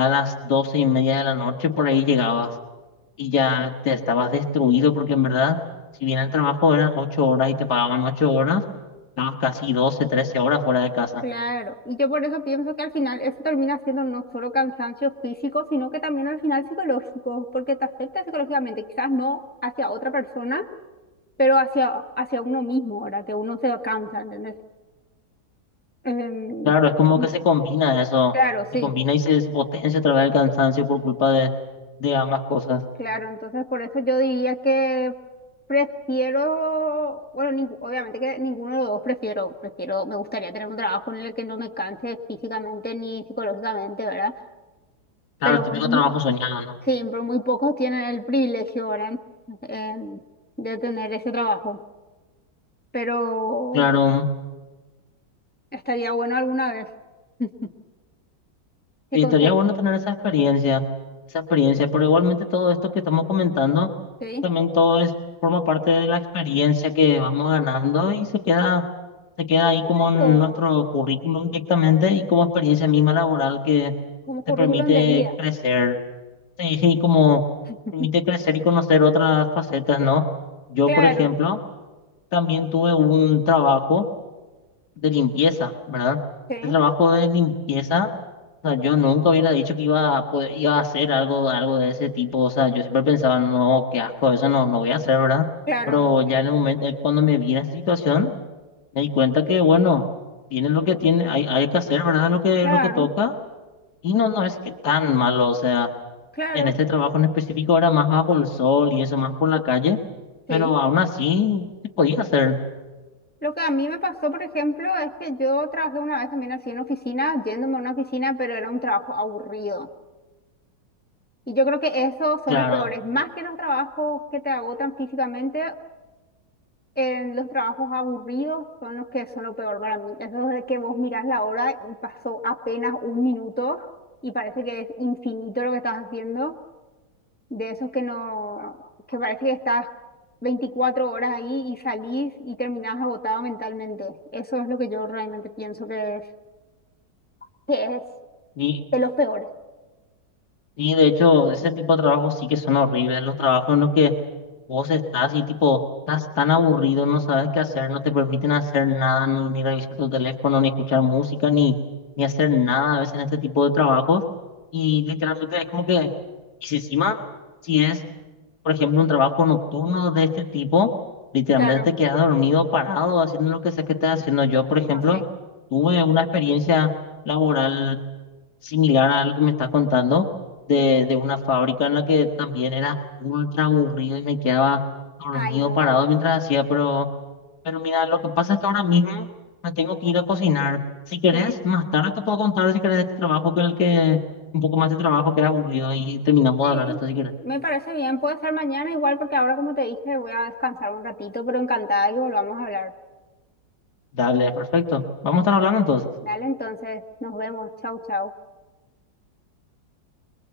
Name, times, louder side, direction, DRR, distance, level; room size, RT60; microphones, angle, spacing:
voice 1, 0.0-2.5 3.2-5.6 6.0-8.6 9.2-11.2 26.7-28.4 28.8-31.5 32.0-32.8 45.4-46.8 53.7-54.3 59.1-60.8 61.3-63.9 64.4-65.1 65.4-68.8 69.4-73.9 74.6-76.0 76.6-77.4 77.9-80.2 80.7-81.6 82.3-84.0 85.0-86.2 86.6-88.1 88.6-95.5 95.9-98.3 99.0-100.0 100.5-103.3 104.0-105.9 106.5-110.0 110.5-111.7 112.0-112.6 122.5-122.9 148.6-148.8 150.8-154.1 154.7-155.8 156.1-161.8 162.2-164.2 164.7-166.1 166.6-167.2 167.6-168.0 168.7-170.9 171.3-175.2 175.7-176.9 177.3-178.0 178.6-180.3 180.7-183.0 183.2-184.8 185.2-187.1 187.7-189.3 189.6-190.8 191.1-194.2 194.5-197.3 204.1-206.1, left 6 dB, 60° left, 2 dB, 1.9 m, -20 dB
voice 2, 11.2-20.7 21.4-24.5 26.0-26.7 27.0-27.3 28.3-28.9 33.0-35.1 35.7-44.3 45.4-46.1 46.9-49.2 49.5-50.2 50.6-51.8 52.9-53.9 55.7-56.9 57.4-57.7 59.1-59.5 64.2-64.5 70.0-70.6 74.3-75.3 77.9-78.1 80.9-81.3 86.5-86.7 95.7-96.4 102.6-103.1 106.3-106.7 110.5-110.7 113.4-119.9 121.5-125.8 127.0-133.9 134.2-136.5 137.5-139.9 140.4-146.2 147.7-148.0 148.9-149.5 171.6-171.9 174.9-175.2 180.8-180.9 185.3-185.9 191.3-191.5 196.6-197.0 197.4-202.9 206.2-208.3, left 1 dB, 5° left, 5 dB, 1.1 m, -26 dB
24.5 x 21.5 x 8.1 m, 1.3 s
omnidirectional pair, 2.1 m